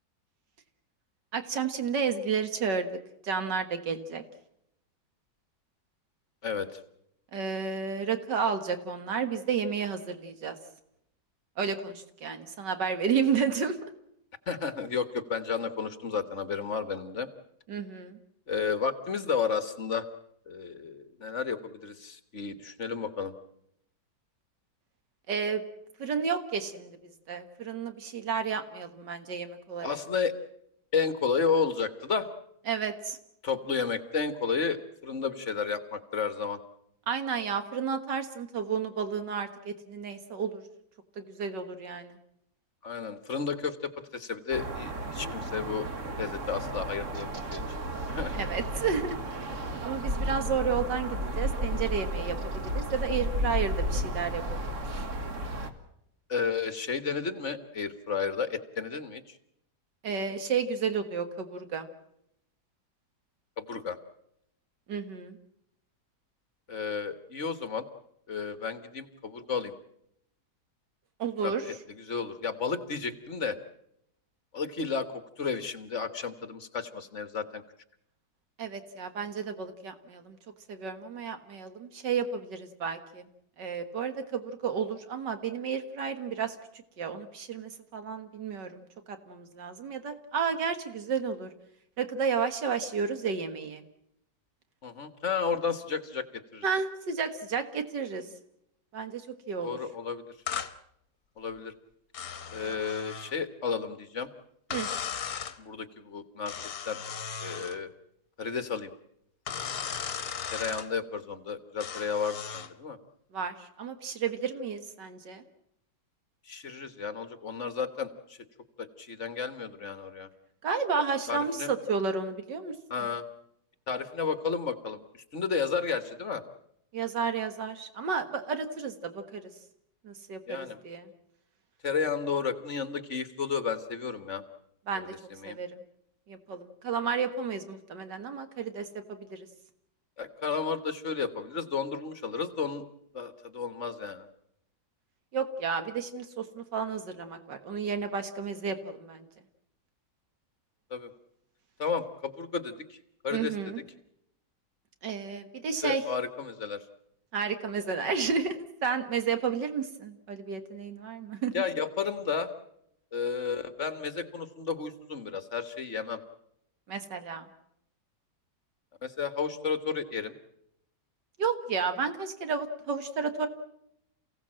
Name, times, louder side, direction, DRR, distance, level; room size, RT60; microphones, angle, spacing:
voice 1, 1.3-2.9 3.2-4.2 7.3-10.6 11.6-13.8 17.7-18.2 25.3-25.6 26.0-27.0 27.3-30.0 32.7-33.2 37.1-40.6 41.2-42.2 48.3-49.2 49.8-54.4 60.0-61.9 64.9-65.4 71.2-71.6 78.6-80.4 80.7-83.2 83.6-86.6 87.0-91.5 92.0-93.8 96.6-98.3 98.9-99.2 99.5-99.8 104.7-104.9 113.3-115.4 120.6-122.7 126.9-129.4 130.0-131.1 134.9-135.1 135.5-135.8 136.3-139.5 145.3-149.3 153.3-153.8 155.0-156.0 157.3-161.5 166.9-167.5 171.4-173.5, right 6 dB, 85° right, 8 dB, 2.1 m, -32 dB
voice 2, 6.4-6.8 14.5-17.3 18.5-20.0 20.5-23.3 29.8-30.3 30.9-32.3 33.4-36.6 42.8-45.9 46.2-47.6 48.1-48.3 56.3-59.4 63.6-64.0 66.7-67.8 68.3-69.7 71.4-73.6 74.5-77.6 94.8-96.7 99.6-100.2 101.4-101.7 102.5-104.3 105.6-106.5 106.9-107.0 107.4-107.9 108.4-108.9 110.5-113.0 116.5-118.4 118.8-120.3 121.3-121.7 122.9-123.2 123.9-125.0 125.3-126.4 130.5-130.8 131.8-134.4 134.9-135.6 140.2-142.8 143.1-144.3 150.9-151.1 151.8-153.0 153.2-153.7 155.8-156.8 161.5-162.5 163.1-166.2 169.0-170.3, left 6 dB, 45° left, 10 dB, 1.5 m, -32 dB
sound 1, 44.5-55.7, equal, 45° right, 1.9 m, -33 dB
sound 2, 100.5-100.7 102.1-103.4 104.7-105.6 106.5-107.8 109.5-110.9 111.8-112.7, left 7 dB, 60° left, 1.6 m, -36 dB
28.5 x 17.0 x 7.6 m, 0.78 s
omnidirectional pair, 1.8 m